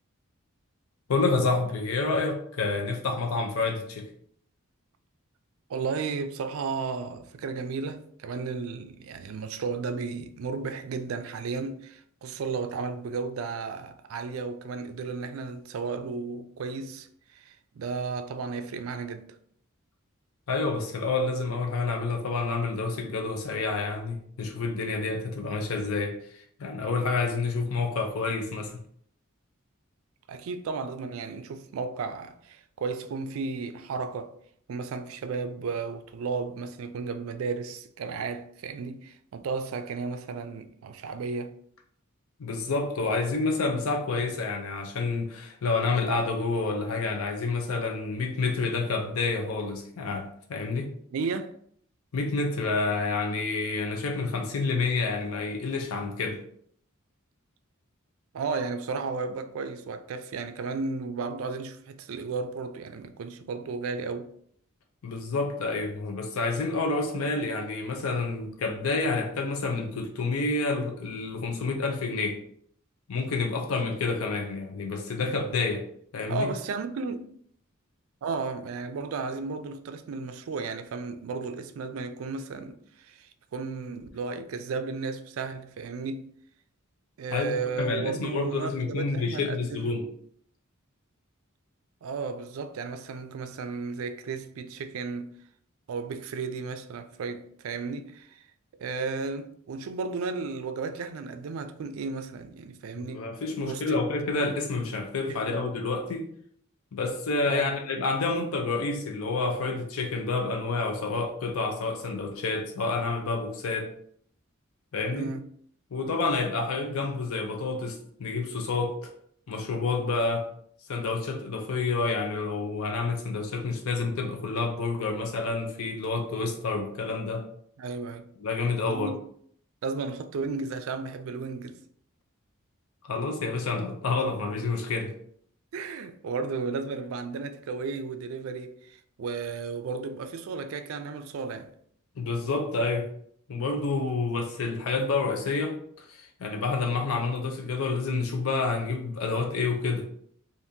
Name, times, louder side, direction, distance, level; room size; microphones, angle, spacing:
voice 1, 1.1-4.1 20.5-28.7 42.4-50.9 52.1-56.4 65.0-72.4 73.1-75.8 76.1-76.5 87.3-90.1 102.9-106.3 106.9-113.9 114.9-115.3 115.9-119.1 119.5-120.5 120.9-127.5 128.4-129.1 133.0-135.1 142.2-143.1 143.5-150.1, left 3 dB, 75° left, 0.5 m, -29 dB
voice 2, 5.7-19.4 30.3-34.4 34.7-41.6 51.1-51.6 58.3-64.3 76.3-77.3 78.2-86.3 87.2-89.9 92.0-95.4 95.9-98.4 98.8-103.3 103.6-104.1 105.3-105.7 107.5-107.7 115.1-115.4 127.8-128.3 128.9-129.1 129.8-131.8 135.7-141.7, right 4 dB, 70° right, 0.4 m, -34 dB
2.7 x 2.5 x 3.6 m
head